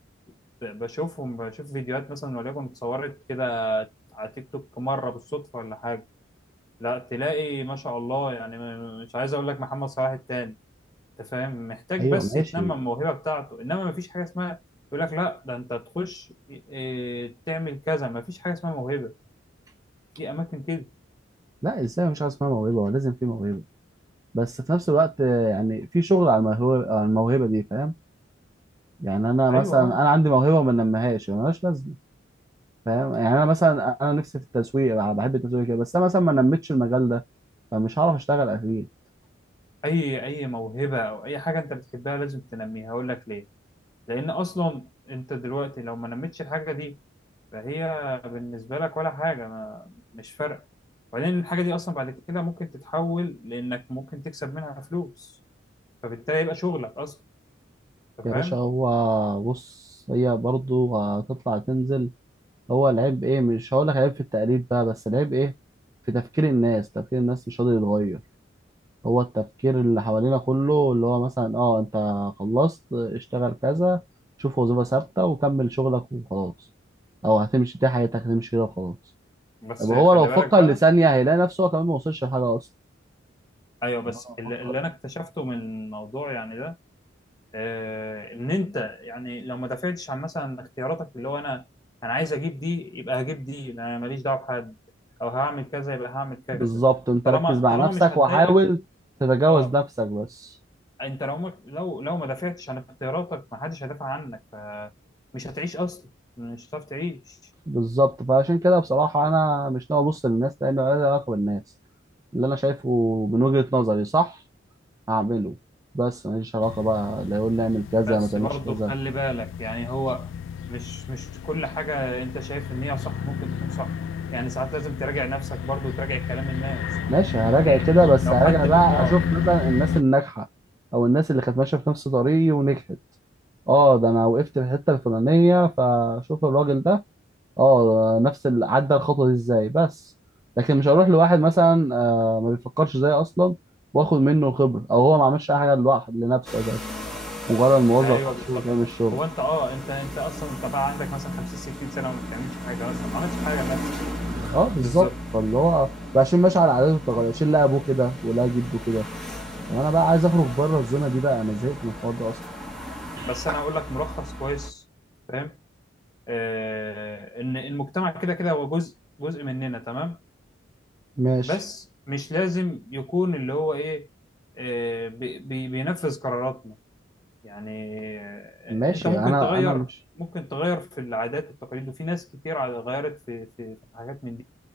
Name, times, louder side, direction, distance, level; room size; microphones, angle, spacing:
voice 1, 0.6-6.0 6.8-10.5 11.2-14.6 14.9-19.1 20.2-20.9 29.5-30.0 39.8-43.4 44.1-47.0 47.5-50.6 51.1-55.3 56.0-57.2 58.2-58.6 79.6-80.8 83.8-86.7 87.5-91.6 92.0-94.7 95.2-96.8 97.2-98.5 99.5-99.7 101.0-104.9 105.3-106.0 106.4-107.4 118.1-120.3 120.7-123.9 124.3-126.9 127.6-129.2 148.0-148.7 149.1-153.9 154.8-155.1 163.3-164.8 165.3-165.5 166.3-168.9 169.2-170.2 171.4-174.1 174.5-176.7 177.4-179.9 180.2-184.4, left 1 dB, 20° left, 0.9 m, -30 dB
voice 2, 12.0-12.7 21.6-23.6 24.3-27.9 29.0-32.0 32.9-34.3 34.5-37.2 37.7-38.9 58.2-59.7 60.1-62.1 62.7-65.5 66.1-68.2 69.0-74.0 74.4-76.5 77.2-79.0 79.8-82.6 96.5-98.8 99.2-100.5 107.7-111.6 112.3-114.4 115.1-115.5 115.9-118.9 127.1-130.5 130.9-133.0 133.7-137.0 137.6-139.9 140.6-143.6 143.9-146.8 147.5-148.2 148.5-149.2 154.2-159.1 159.7-162.4 163.2-163.3 171.2-171.5 178.7-179.8, right 1 dB, 15° right, 0.4 m, -21 dB
sound 1, 116.6-130.0, left 7 dB, 80° left, 0.3 m, -29 dB
sound 2, 146.5-164.7, equal, ahead, 1.1 m, -35 dB
3.2 x 2.7 x 3.9 m
head